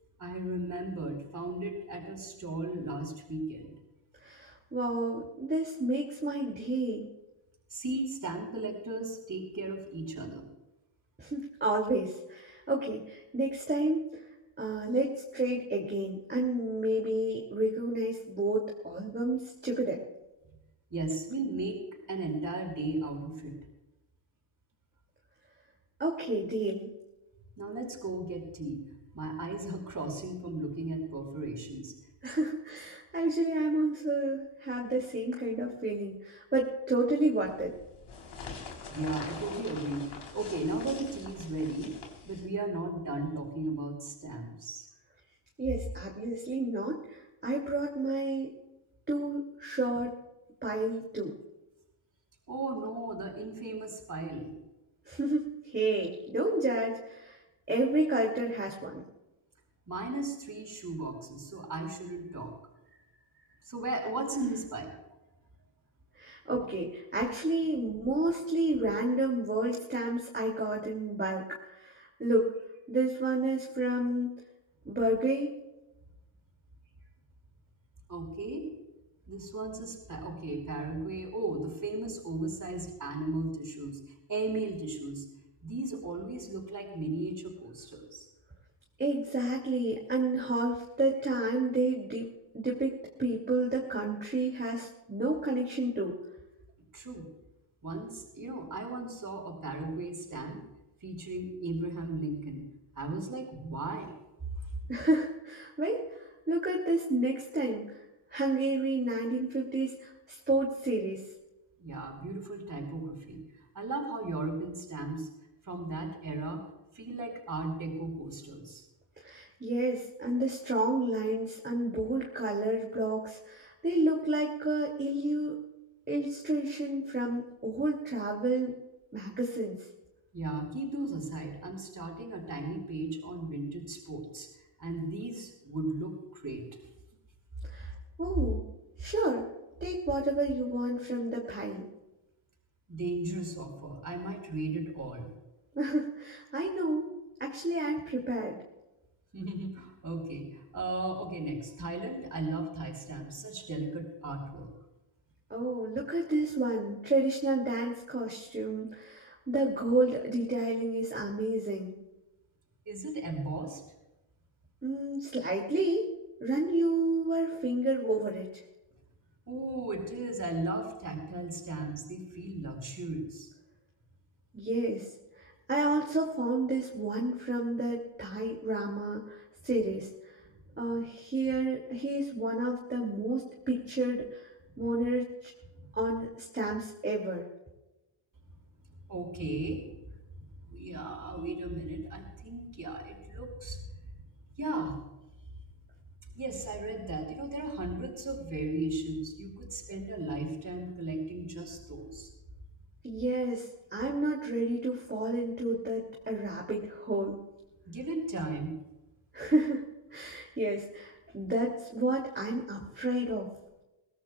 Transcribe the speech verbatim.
I remembered, found it at a stall last weekend. Wow, this makes my day. See, stamp collectors take care of each other. Always. Okay, next time, uh, let's trade again and maybe recognize both albums together. Yes, we'll make an entire day out of it. Okay, deal. Now let's go get tea. My eyes are crossing from looking at perforations. Actually, I'm also have the same kind of feeling, but totally worth it. Yeah, I totally agree. Okay, now that the tea is ready, but we are not done talking about stamps. Yes, obviously not. I brought my two short pile too. Oh no, the infamous pile. Hey, don't judge. Every culture has one. Mine is three shoe boxes, so I shouldn't talk. So where what's in this pile? Okay, actually, mostly random world stamps I got in bulk. Look, this one is from Burgay. Okay. This one's is pa- okay, Paraguay. Oh, the famous oversized animal tissues, airmail tissues. These always look like miniature posters. Exactly, and half the time they de- depict people the country has no connection to. True. Once, you know, I once saw a Paraguay stamp featuring Abraham Lincoln. I was like, why? Wait, look at this next time. Hungary nineteen fifties sports series. Yeah, beautiful typography. I love how European stamps from that era feel like Art Deco posters. Yes, and the strong lines and bold color blocks, they look like a illu- illustration from old travel magazines. Yeah, keep those aside. I'm starting a tiny page on vintage sports, and these would look great. Oh, sure, take whatever you want from the pile. Dangerous offer. I might read it all. I know, actually, I'm prepared. Okay. Uh, okay, next. Thailand. I love Thai stamps. Such delicate artwork. Oh, look at this one traditional dance costume. The gold detailing is amazing. Is it embossed? Mm, slightly. Run your finger over it. Oh, it is. I love tactile stamps. They feel luxurious. Yes. I also found this one from the Thai Rama series. Uh, here, he is one of the most pictured monarchs on stamps ever. Okay. Yeah, wait a minute. I think, yeah, it looks. Yeah, yes, I read that. You know, there are hundreds of variations. You could spend a lifetime collecting just those. Yes, I'm not ready to fall into that rabbit hole. Give it time. Yes, that's what I'm afraid of.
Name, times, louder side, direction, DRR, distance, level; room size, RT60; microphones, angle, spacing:
voice 1, 0.2-3.7 7.7-10.4 20.9-21.8 22.1-23.6 27.6-28.8 29.1-31.9 38.9-41.9 42.2-44.8 52.5-54.5 59.9-62.5 63.7-64.9 78.1-78.7 79.3-84.0 84.3-85.2 85.6-88.3 96.9-97.3 97.8-100.6 101.0-102.7 102.9-104.1 111.8-113.4 113.7-115.3 115.6-116.6 116.9-118.8 130.3-134.5 134.8-136.6 140.9-141.1 142.9-145.3 149.3-154.7 162.8-163.8 169.5-173.5 180.7-180.8 185.8-185.9 189.1-190.0 190.4-193.8 194.6-194.9 196.3-202.3 207.9-208.7, right 2 dB, 40° right, 1 dB, 4.9 m, -36 dB
voice 2, 4.2-7.1 11.2-14.2 14.6-20.0 26.0-26.9 32.2-37.7 45.6-48.5 49.1-50.1 50.6-51.3 55.1-57.4 57.7-59.0 66.2-72.4 72.9-74.3 74.8-75.5 89.0-92.3 92.5-96.1 104.9-108.0 108.3-111.2 119.2-125.6 126.1-128.7 129.1-129.8 137.7-137.9 138.2-138.6 139.0-139.4 139.8-141.9 145.7-147.1 147.4-148.6 155.5-161.9 164.8-166.0 166.4-168.6 174.5-175.1 175.4-180.4 180.8-184.5 184.8-185.5 186.0-187.4 203.0-207.4 209.3-209.8 210.1-213.5, right 2 dB, 20° right, -2 dB, 2.8 m, -31 dB
sound 1, 37.4-42.5, left 5 dB, 90° left, 4.0 m, -44 dB
24.0 x 17.0 x 2.4 m, 0.96 s
cardioid pair, 100°, 49 cm